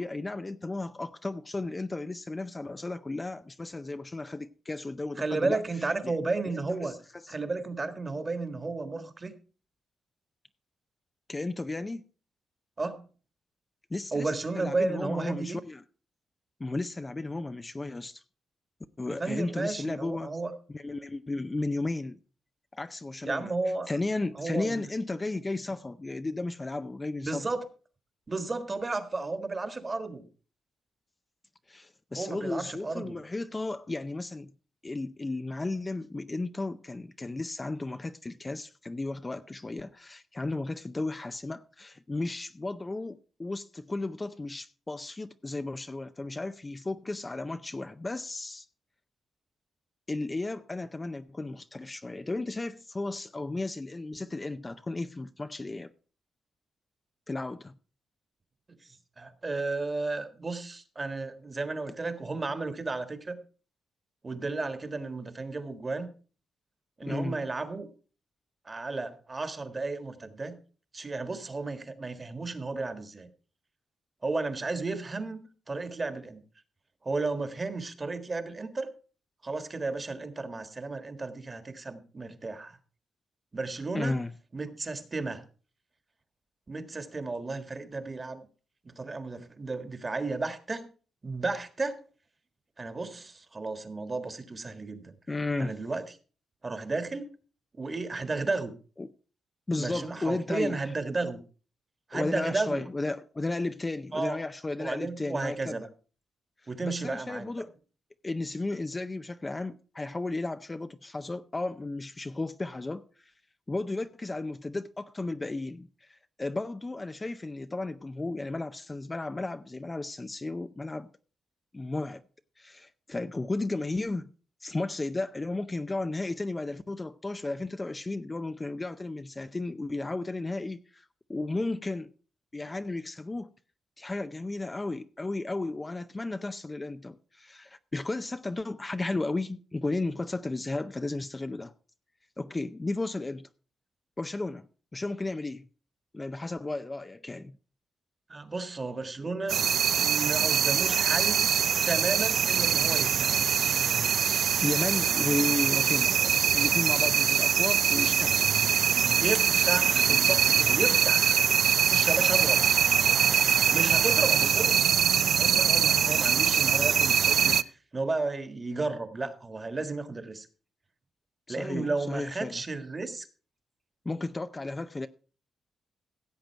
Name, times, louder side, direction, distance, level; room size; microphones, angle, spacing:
voice 1, 0.0-5.6 6.0-6.2 6.8-7.3 11.3-12.0 13.9-15.8 16.6-18.2 19.0-20.3 20.7-22.2 22.7-23.5 23.9-27.5 31.7-34.5 34.8-48.7 50.1-55.9 57.3-57.8 67.0-67.4 83.9-84.3 95.3-95.8 99.0-99.1 99.7-100.8 102.1-105.8 106.8-107.7 108.2-113.0 113.7-121.1 121.7-122.2 122.6-124.3 124.6-131.0 131.3-132.1 132.5-133.5 134.0-141.7 142.4-143.5 144.2-145.7 146.1-147.6 154.6-156.2 156.5-158.4 171.5-172.6 174.1-175.1, left 2 dB, 20° left, 0.5 m, -34 dB
voice 2, 5.2-6.9 7.3-9.3 12.8-13.0 14.1-15.6 19.2-20.5 23.2-23.9 24.3-24.8 27.2-27.7 28.3-30.2 32.2-33.2 59.2-63.4 64.2-66.1 67.0-67.9 68.6-70.6 70.9-73.3 74.2-76.4 77.0-78.9 79.4-82.8 83.5-84.2 84.5-85.4 86.7-88.4 88.8-90.8 91.2-92.0 92.8-95.1 95.6-96.0 96.6-97.3 97.8-98.7 99.8-101.4 102.1-102.8 104.1-104.4 104.8-105.9 106.7-107.5 148.3-149.6 150.0-151.5 151.9-153.4 159.2-161.5 161.9-162.7 163.7-164.8 165.3-170.5 171.5-173.3, right 3 dB, 30° right, 1.6 m, -33 dB
sound 1, 149.5-167.6, right 8 dB, 65° right, 0.4 m, -23 dB
16.0 x 7.8 x 4.5 m
cardioid pair, 105°, 0 cm